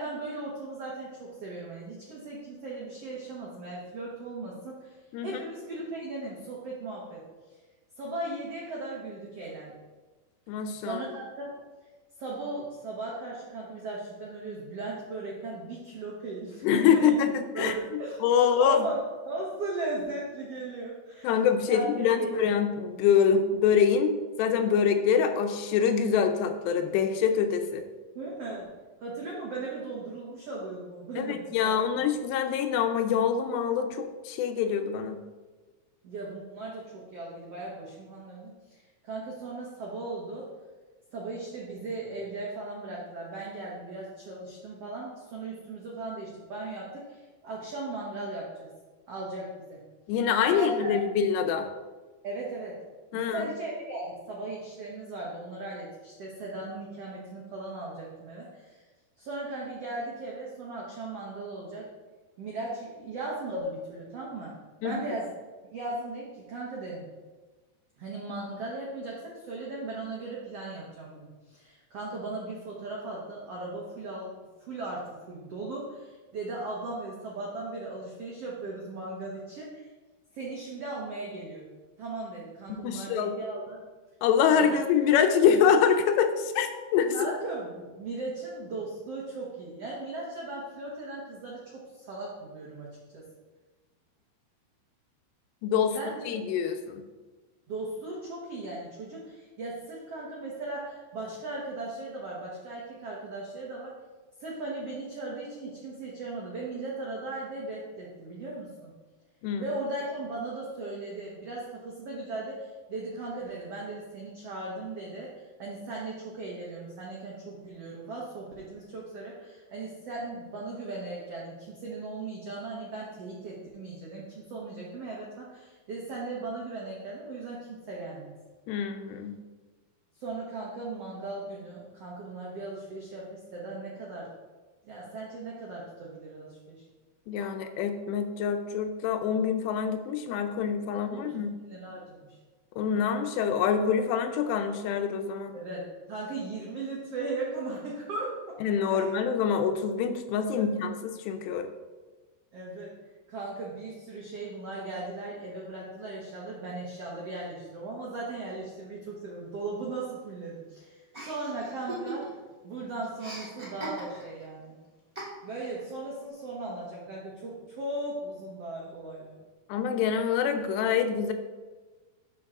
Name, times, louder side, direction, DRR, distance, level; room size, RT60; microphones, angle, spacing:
voice 1, 0.0-7.2 8.0-9.7 10.7-11.5 12.2-17.2 17.5-21.3 21.7-21.8 22.2-22.3 28.1-28.7 29.0-31.8 36.0-40.5 41.1-48.7 49.1-49.8 50.5-50.9 52.2-52.8 53.1-58.8 59.2-61.9 62.4-64.5 64.8-65.3 65.7-67.1 68.0-74.3 74.6-79.9 80.3-81.7 82.0-83.8 84.5-84.8 87.1-93.3 95.9-96.3 97.7-103.9 104.4-108.9 109.6-128.3 130.2-134.3 134.9-136.8 141.1-141.3 141.6-142.4 145.5-148.6 148.9-149.1 150.5-150.7 152.5-152.9 153.3-162.3 162.6-164.8 165.4-169.4, right 2 dB, 90° right, -4 dB, 1.3 m, -37 dB
voice 2, 10.5-11.0 16.6-18.9 21.2-27.8 31.2-35.2 50.1-51.7 53.1-53.5 64.8-65.0 82.7-83.3 84.2-87.2 95.6-96.0 96.3-97.0 109.4-109.6 128.7-129.4 137.3-141.5 142.8-145.6 148.6-151.7 169.7-171.3, left 7 dB, 85° left, 7 dB, 2.9 m, -25 dB
Chuckle chortle, 161.1-162.5 162.8-164.4 165.2-165.7, right 2 dB, 20° right, 1.0 m, -39 dB
12.5 x 4.7 x 3.7 m, 1.3 s
omnidirectional pair, 4.8 m